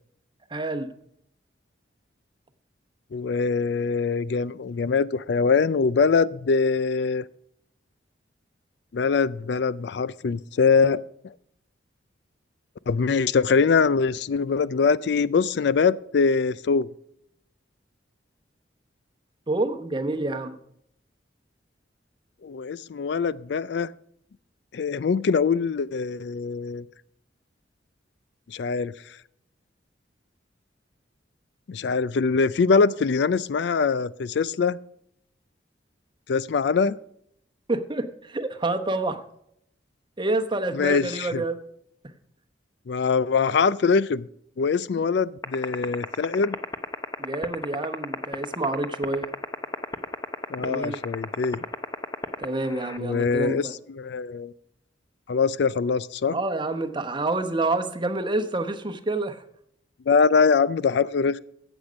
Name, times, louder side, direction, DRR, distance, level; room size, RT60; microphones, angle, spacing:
voice 1, 0.5-0.9 19.5-20.6 37.7-39.2 40.2-41.6 47.2-49.3 50.6-51.0 52.4-53.7 56.3-59.4, right 2 dB, 25° right, 9 dB, 1.0 m, -28 dB
voice 2, 3.1-7.2 8.9-11.0 12.9-16.9 22.4-23.9 24.7-26.8 28.5-28.9 31.7-34.8 36.3-37.0 40.7-41.4 42.9-44.3 44.6-46.6 50.5-51.6 53.0-54.5 55.3-56.4 60.1-61.4, left 5 dB, 65° left, 19 dB, 0.4 m, -23 dB
sound 1, 45.4-53.0, left 3 dB, 20° left, 0.8 m, -28 dB
14.5 x 8.1 x 5.2 m, 0.72 s
head